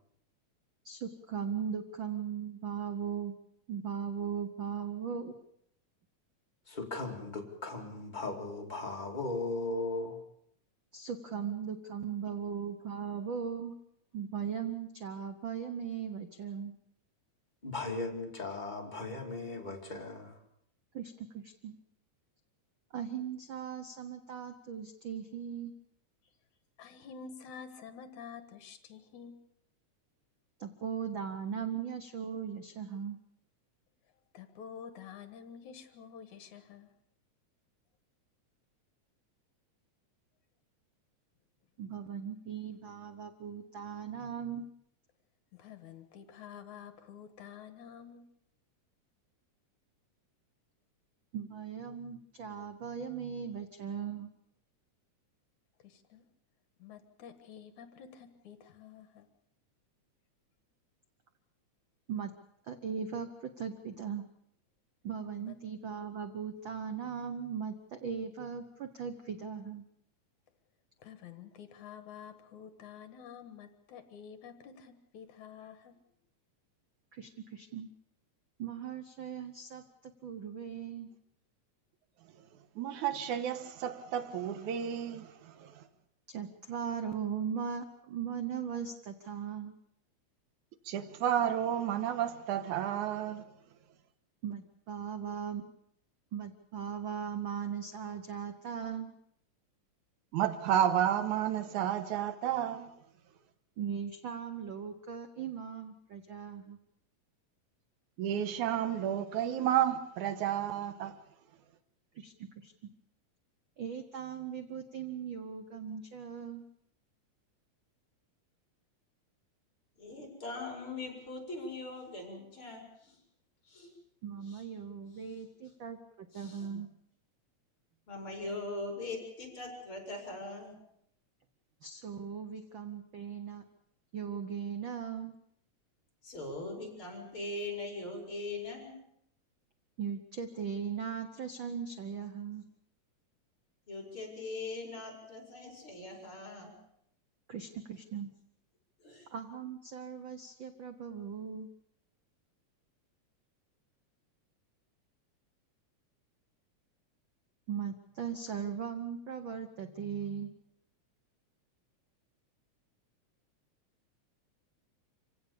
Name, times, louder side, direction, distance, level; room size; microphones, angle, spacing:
voice 1, 0.8-3.3 3.7-5.3 10.9-13.7 14.1-16.7 20.9-21.8 22.9-25.7 30.6-33.2 41.8-44.7 51.3-54.3 62.1-62.3 62.6-64.2 65.0-69.8 77.1-77.9 78.6-81.1 86.3-89.7 94.4-95.6 96.3-99.1 103.8-106.8 112.1-112.7 113.8-116.6 124.2-126.9 131.8-133.6 134.1-135.3 140.0-142.6 147.5-148.3 149.3-151.7 157.7-160.5, right 7 dB, 60° right, 1.3 m, -38 dB
voice 2, 6.7-10.2 17.6-20.3, left 2 dB, 15° left, 2.5 m, -37 dB
voice 3, 26.8-29.4 34.3-36.9 45.5-48.2 55.8-56.2 56.8-59.3 65.4-65.6 71.0-76.0, left 7 dB, 75° left, 2.9 m, -49 dB
voice 4, 82.8-85.9 90.9-93.4 100.3-102.9 108.2-111.1, right 10 dB, 80° right, 2.5 m, -31 dB
voice 5, 120.0-123.2 123.6-123.9 124.5-124.6 125.2-125.3 126.3-126.7 128.1-130.8 136.2-139.0 143.9-146.7 149.0-149.3, left 2 dB, 40° left, 5.9 m, -41 dB
26.0 x 17.0 x 7.1 m
omnidirectional pair, 3.5 m